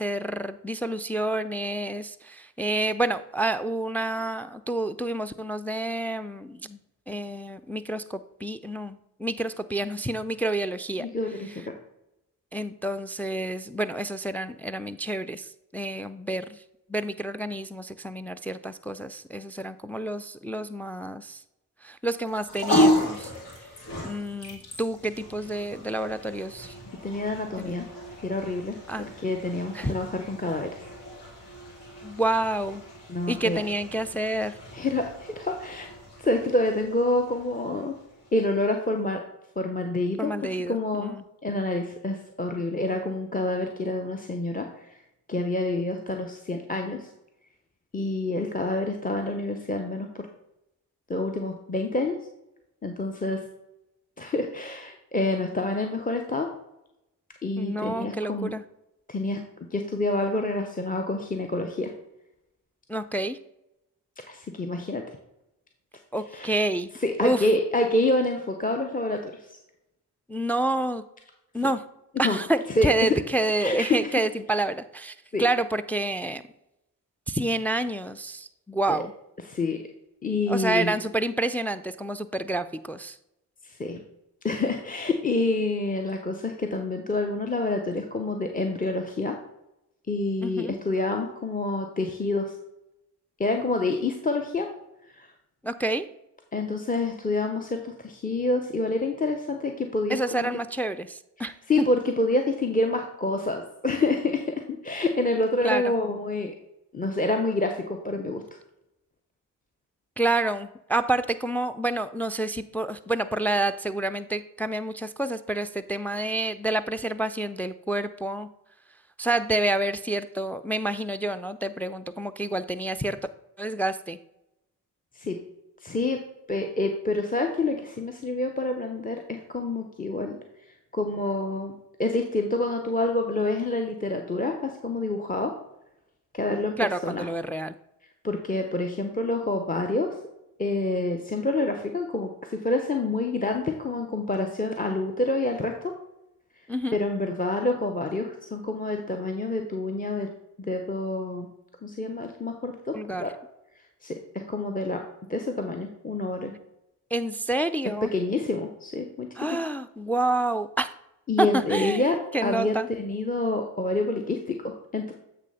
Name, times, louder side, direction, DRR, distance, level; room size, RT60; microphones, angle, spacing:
voice 1, 0.0-6.8 7.1-11.1 12.5-16.6 16.9-21.4 21.8-23.3 24.0-26.7 27.6-27.8 28.9-29.1 29.7-30.0 32.0-32.8 33.3-34.5 40.2-41.2 57.6-58.6 62.9-63.4 66.1-66.9 67.2-67.5 70.3-71.0 71.5-71.8 72.2-76.4 77.3-79.1 80.5-83.2 90.4-90.8 95.6-96.1 100.1-101.9 105.6-105.9 110.2-118.5 119.2-123.2 123.6-124.2 136.8-137.8 146.7-147.0 152.9-153.3 157.1-158.1 159.4-160.9 161.4-162.9, right 1 dB, 5° left, 11 dB, 0.3 m, -28 dB
voice 2, 11.0-11.7 27.0-27.9 28.2-30.8 33.1-33.6 34.7-35.1 35.4-35.9 36.2-37.9 38.3-39.2 39.6-40.3 40.7-41.1 41.4-44.9 45.3-47.1 47.9-50.3 51.1-52.2 52.8-53.4 54.2-56.5 57.4-58.5 59.1-59.4 59.7-61.9 64.3-65.0 66.3-66.6 67.0-69.6 72.2-72.4 72.8-73.2 73.5-74.1 75.3-75.4 78.9-79.0 79.4-79.8 80.2-80.9 83.6-84.0 84.4-89.3 90.1-92.5 93.4-94.7 95.1-95.3 96.5-100.5 101.4-106.5 106.9-108.4 125.1-125.4 125.8-126.2 126.5-130.4 130.9-131.7 132.0-135.5 136.3-136.7 137.0-137.2 138.2-140.1 140.6-145.9 146.9-150.3 150.7-151.5 151.8-153.3 154.0-155.0 155.3-156.5 158.1-159.6 161.3-162.2 162.4-165.1, left 2 dB, 20° left, 4 dB, 0.8 m, -27 dB
sound 1, 22.2-38.7, left 1 dB, 80° left, 2.2 m, -32 dB
8.2 x 3.3 x 5.5 m, 0.87 s
supercardioid pair, 45°, 42 cm